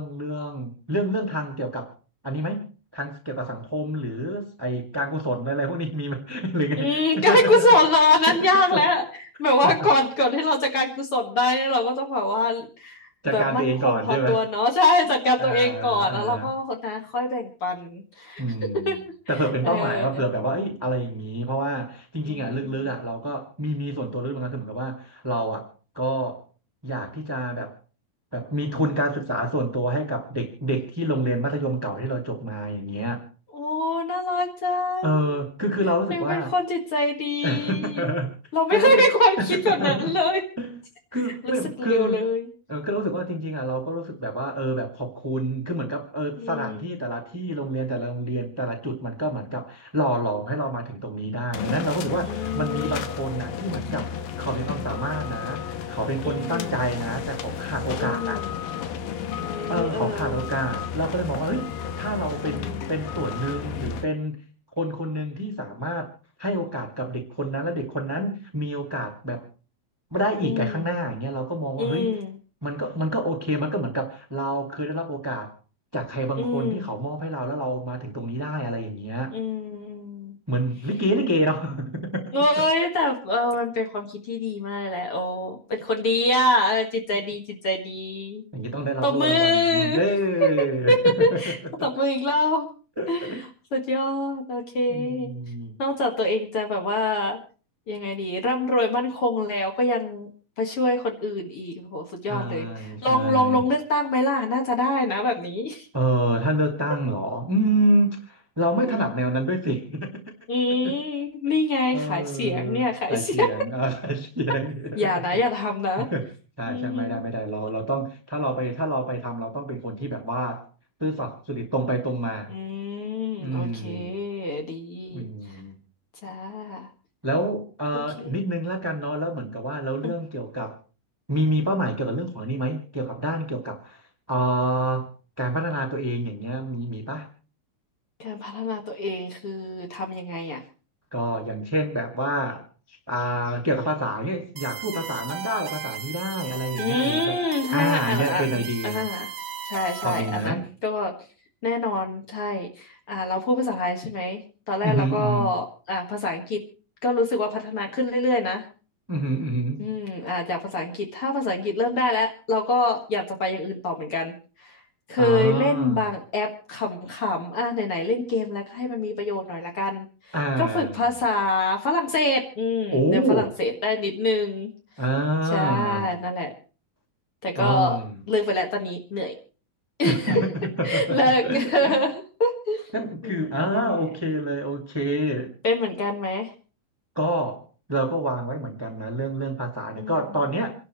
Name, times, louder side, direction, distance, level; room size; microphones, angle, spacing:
voice 1, 0.0-1.9 2.2-2.6 2.9-7.7 8.3-8.4 8.7-8.8 9.6-9.7 13.2-14.4 15.4-16.4 18.4-19.0 19.3-25.7 25.9-26.4 26.8-27.7 28.3-33.2 35.0-36.5 37.4-38.3 38.7-39.0 39.4-40.1 40.6-40.7 41.1-42.2 42.7-54.1 54.4-58.4 59.7-61.7 62.0-64.4 64.8-66.1 66.4-69.4 70.1-72.1 72.6-75.5 75.9-79.3 80.5-82.3 87.1-87.2 88.5-91.9 93.0-93.4 94.9-95.7 102.3-103.6 105.9-110.3 110.8-110.9 111.9-115.4 116.0-116.3 116.6-120.6 121.0-122.5 123.4-124.1 125.1-125.8 127.2-130.7 131.3-134.0 134.3-135.1 135.4-137.3 141.1-147.4 147.7-149.0 150.0-150.7 154.8-155.5 159.1-159.8 165.2-166.1 168.8-168.9 170.3-171.0 172.9-173.5 175.0-176.1 177.5-178.1 180.0-182.0 182.9-185.5 187.1-187.6 187.9-190.7, right 1 dB, 10° right, 1.3 m, -27 dB
voice 2, 6.8-9.0 9.4-18.4 18.7-19.0 19.3-19.4 19.6-20.3 22.2-22.9 33.5-35.4 36.1-38.1 38.5-40.4 41.4-41.6 41.9-42.5 46.4-46.8 52.2-53.0 56.2-56.7 58.0-58.5 59.3-60.5 62.4-62.9 70.4-70.9 71.8-72.4 76.4-76.9 79.3-80.4 82.3-88.4 89.0-90.0 90.4-91.6 91.8-92.7 93.1-93.4 93.7-95.3 95.8-97.4 97.9-100.3 100.6-105.9 110.5-113.5 115.0-116.1 116.7-117.3 122.5-125.3 126.2-126.9 128.2-128.3 130.0-130.2 138.2-140.6 146.8-149.3 149.7-151.1 151.6-154.4 154.7-156.6 157.0-158.6 159.8-164.3 164.6-164.7 165.1-170.1 170.6-174.7 175.5-176.5 177.4-178.0 178.3-179.3 180.0-180.4 180.8-182.9 183.2-183.4 183.7-183.9 185.6-186.5 190.0-190.3, left 2 dB, 45° left, 2.5 m, -24 dB
sound 1, 51.5-64.1, left 8 dB, 80° left, 2.7 m, -32 dB
sound 2, 144.6-150.5, right 9 dB, 60° right, 1.9 m, -36 dB
28.5 x 11.5 x 3.2 m
omnidirectional pair, 4.0 m